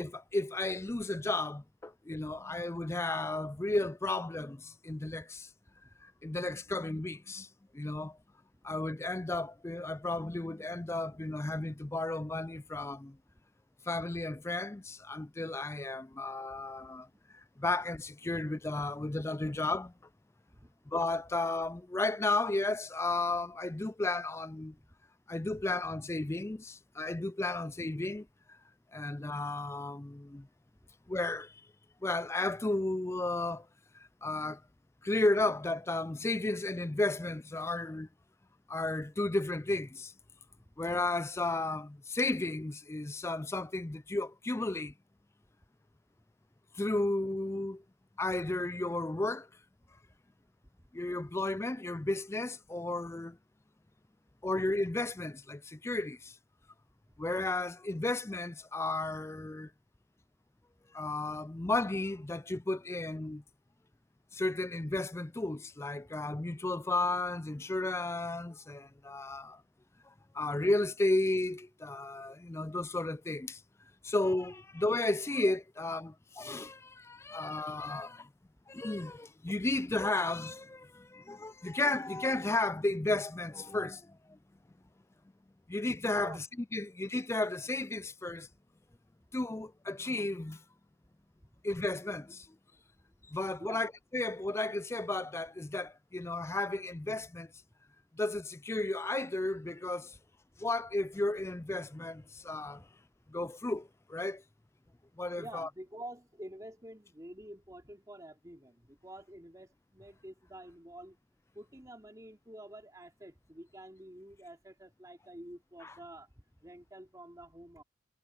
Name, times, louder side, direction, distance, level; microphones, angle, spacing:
voice 1, 0.0-5.5 6.0-8.2 8.6-13.2 13.9-17.1 17.3-19.9 20.9-24.8 25.3-28.6 28.9-30.5 31.1-31.6 32.0-33.7 33.9-34.6 35.0-38.1 38.7-40.1 40.8-44.9 46.7-47.8 48.2-49.5 50.9-53.4 54.4-56.4 57.2-59.7 60.9-63.4 64.3-69.6 70.0-73.6 74.0-78.3 78.7-84.4 85.7-86.4 86.7-88.5 89.3-90.6 91.6-92.5 93.3-97.5 98.1-100.2 100.6-102.8 103.3-104.4 105.2-105.7 115.8-115.9, left 2 dB, 15° left, 0.3 m, -33 dB
voice 2, 105.4-111.2 111.5-117.8, right 1 dB, 15° right, 3.3 m, -49 dB
head